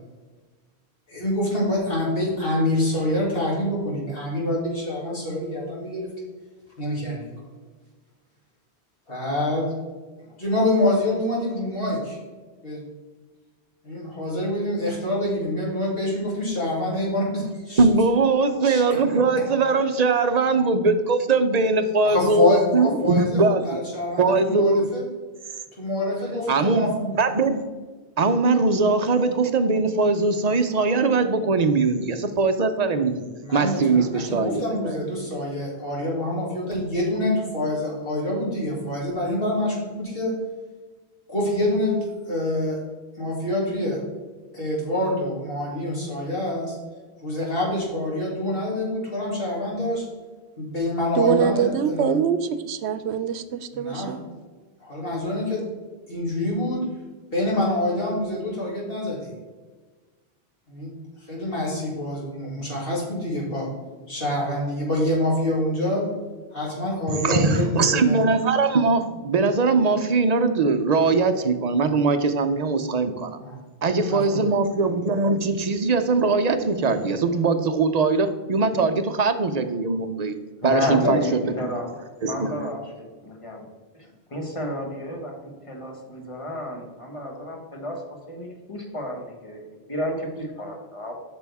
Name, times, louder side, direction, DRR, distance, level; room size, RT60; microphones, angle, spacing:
voice 1, 1.1-6.1 6.8-7.3 9.1-9.7 10.4-12.2 12.6-12.8 13.8-17.8 18.6-19.0 19.4-19.5 22.0-25.0 25.8-27.1 33.4-40.3 41.3-42.0 42.3-42.8 43.2-44.0 44.5-46.8 47.2-50.0 50.6-52.1 53.7-54.1 54.8-55.6 56.1-56.8 57.3-59.2 60.7-60.9 61.3-63.7 64.1-66.1 66.5-68.2 73.4-73.6 74.1-74.4 80.8-81.1, left 1 dB, 60° left, -5 dB, 2.8 m, -26 dB
voice 2, 17.8-23.6 24.2-24.9 26.5-26.9 27.2-27.6 28.2-33.2 33.5-35.0 67.1-73.4 73.8-80.3 80.6-81.5 82.2-82.5, right 3 dB, 45° right, 8 dB, 0.6 m, -21 dB
voice 3, 51.2-52.4 52.7-54.2, right 8 dB, 80° right, 12 dB, 0.9 m, -24 dB
voice 4, 80.6-81.9 82.2-82.9 83.2-83.6 83.9-85.4 85.6-88.0 88.3-91.1, left 1 dB, 30° left, 1 dB, 1.5 m, -31 dB
8.7 x 6.2 x 3.5 m, 1.3 s
omnidirectional pair, 1.1 m